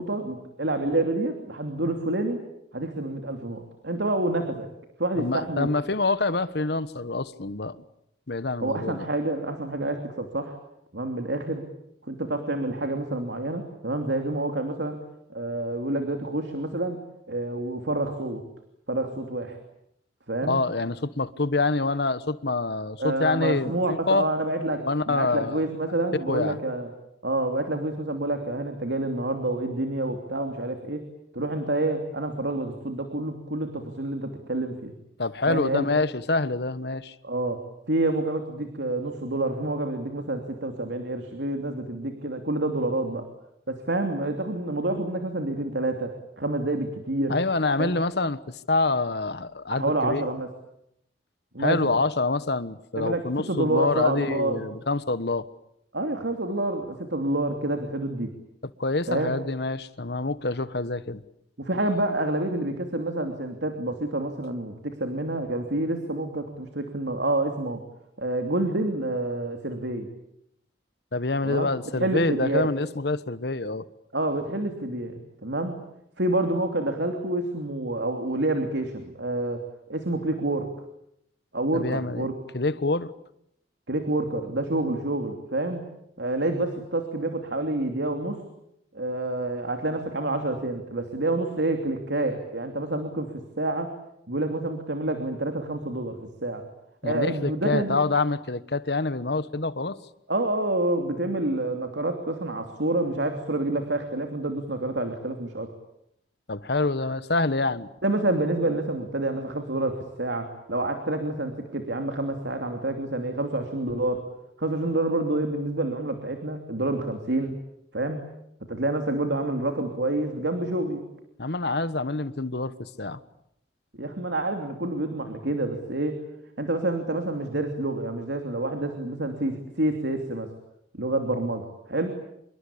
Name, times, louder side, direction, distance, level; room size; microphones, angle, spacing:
voice 1, 0.0-2.4 2.7-4.7 5.0-5.7 8.6-10.6 10.9-11.6 12.0-15.0 15.3-17.0 17.3-18.4 18.9-19.6 20.3-20.6 23.0-26.9 27.2-31.0 31.3-34.9 35.5-35.9 37.2-37.6 37.9-43.2 43.7-46.1 46.4-47.4 47.8-47.9 49.7-50.5 51.5-51.8 53.0-53.2 53.5-54.6 55.9-58.3 59.1-59.4 61.6-67.8 68.2-70.1 71.4-71.7 72.0-72.6 74.1-75.8 76.2-79.6 79.9-80.7 81.5-82.3 83.9-85.8 86.2-88.4 88.9-93.9 94.3-96.6 97.0-98.0 100.3-105.7 108.0-114.2 114.6-117.5 117.9-118.2 118.7-121.0 124.0-126.2 126.6-130.5 130.9-132.1, right 2 dB, 85° right, 3.0 m, -28 dB
voice 2, 5.2-7.8 8.3-9.1 20.5-24.3 24.8-25.6 26.3-26.6 35.2-37.1 47.3-48.4 48.7-50.3 51.6-55.5 58.8-61.2 71.1-73.9 81.7-82.3 82.5-83.1 97.0-100.0 106.5-107.9 121.4-123.2, left 3 dB, 65° left, 1.3 m, -26 dB
26.5 x 23.0 x 8.7 m
head